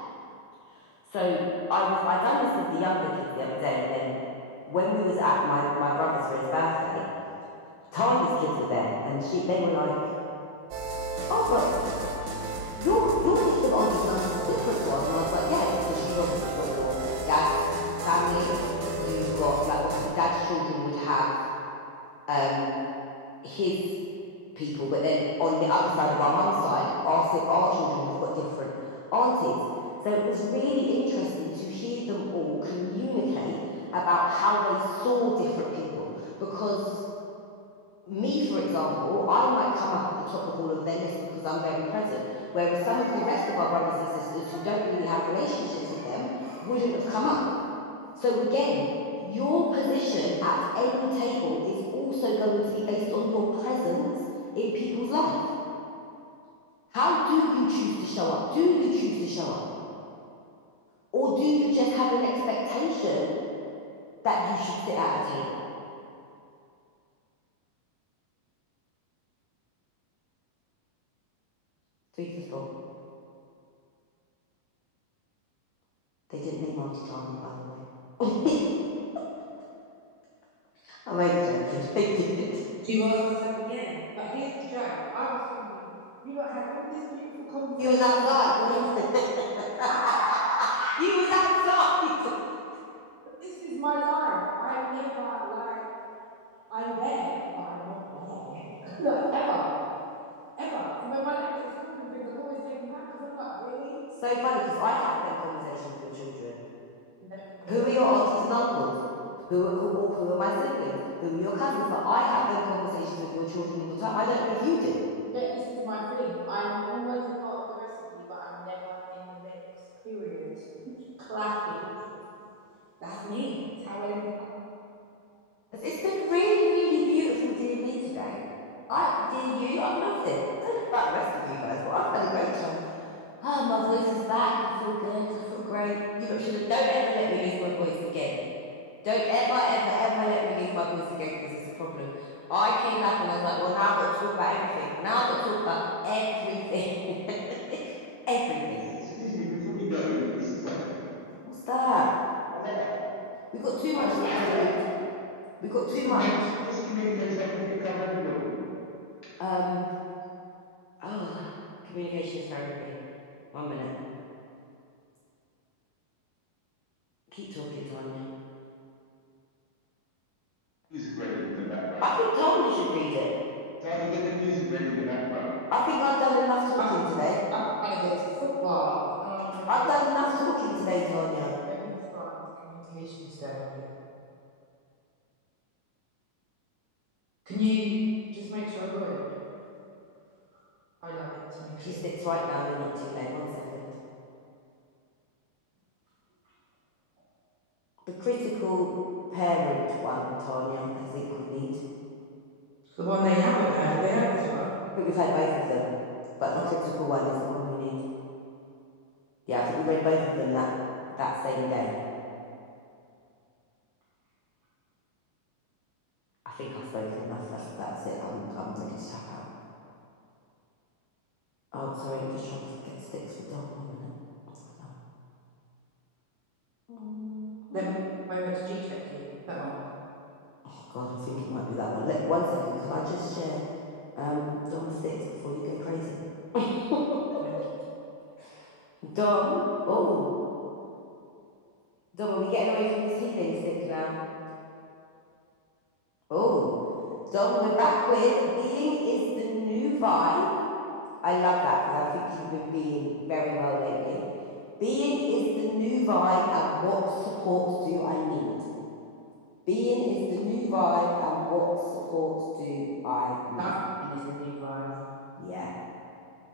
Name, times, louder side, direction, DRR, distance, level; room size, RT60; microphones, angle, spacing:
voice 1, 1.1-1.4 1.7-4.2 4.7-7.1 7.9-10.0 11.3-11.7 12.8-16.9 17.3-17.5 18.0-18.5 19.0-21.3 22.3-22.7 23.4-23.8 24.6-29.6 30.0-37.0 38.1-47.4 48.2-48.9 49.2-54.1 54.6-55.4 56.9-59.6 61.1-63.3 64.2-65.6 72.2-72.6 76.3-77.8 78.2-78.6 80.9-82.5 87.8-88.8 89.6-90.7 91.0-92.3 104.2-106.6 107.7-108.9 109.5-115.0 125.7-128.4 128.9-132.8 133.4-138.4 139.0-148.0 148.3-148.8 151.4-152.1 153.5-154.1 154.6-154.7 155.6-156.2 159.4-159.8 161.0-161.6 161.8-162.9 163.5-163.9 167.3-168.2 172.0-173.3 175.7-177.4 179.7-181.5 191.8-193.9 198.2-198.9 199.3-201.7 205.0-205.9 206.4-206.6 207.0-208.0 209.5-210.7 211.2-211.9 216.5-219.4 221.7-224.1 224.5-224.9 226.9-227.9 230.7-233.6 234.2-236.2 236.5-237.4 238.4-238.7 239.2-240.3 242.1-244.1 246.3-246.7 247.3-250.7 251.2-254.2 254.8-258.6 259.7-263.7 265.4-265.7, left 2 dB, 80° left, -4 dB, 1.6 m, -27 dB
sound 1, 10.7-20.1, right 2 dB, 90° right, 2.4 m, -33 dB
Speech, 41.6-41.7 42.8-47.7 48.4-48.7 49.6-50.2, equal, 40° right, 1.3 m, -40 dB
voice 2, 82.9-85.9 86.2-88.9 89.9-90.9 91.2-91.4 93.4-95.8 96.7-99.7 100.6-104.0 104.8-105.1 107.4-107.9 115.3-119.6 120.0-120.9 121.2-121.8 123.0-124.3 177.5-179.9 181.7-183.6 187.5-188.0 188.3-189.2 191.0-192.0 202.8-204.7 227.7-227.9 228.3-229.7 237.4-237.5 263.6-263.7 264.0-264.9, equal, 75° right, -7 dB, 1.3 m, -31 dB
voice 3, 148.8-151.0 151.2-151.3 152.5-152.9 153.9-154.7 155.6-158.4 170.9-172.1 173.8-175.5, left 1 dB, 55° left, -10 dB, 1.7 m, -30 dB
4.9 x 4.8 x 5.8 m, 2.6 s
omnidirectional pair, 4.1 m